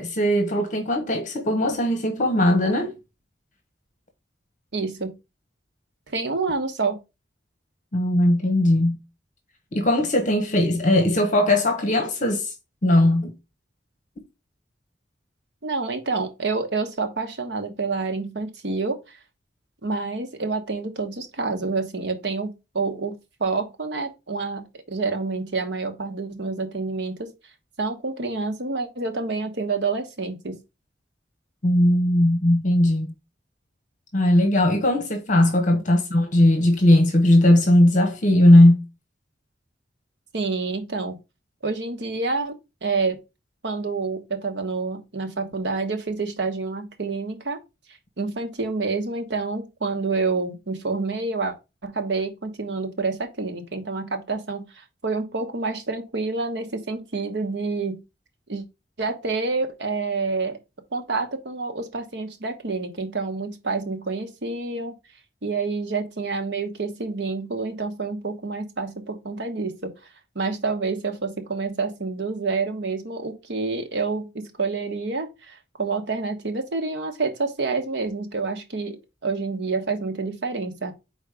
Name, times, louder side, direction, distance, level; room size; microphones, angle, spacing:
voice 1, 0.0-2.9 7.9-9.0 9.7-12.5 12.8-13.3 31.6-33.1 34.1-38.8, left 1 dB, 45° left, 1.1 m, -18 dB
voice 2, 4.7-5.2 6.1-7.0 15.6-19.2 19.8-27.3 27.8-30.6 35.7-35.8 40.3-41.2 41.6-43.2 43.6-47.6 48.2-51.5 51.8-58.0 58.5-58.6 59.0-60.6 60.9-64.9 65.4-69.9 70.3-79.0 79.2-80.9, right 4 dB, 75° right, 1.1 m, -28 dB
5.0 x 4.1 x 5.0 m
head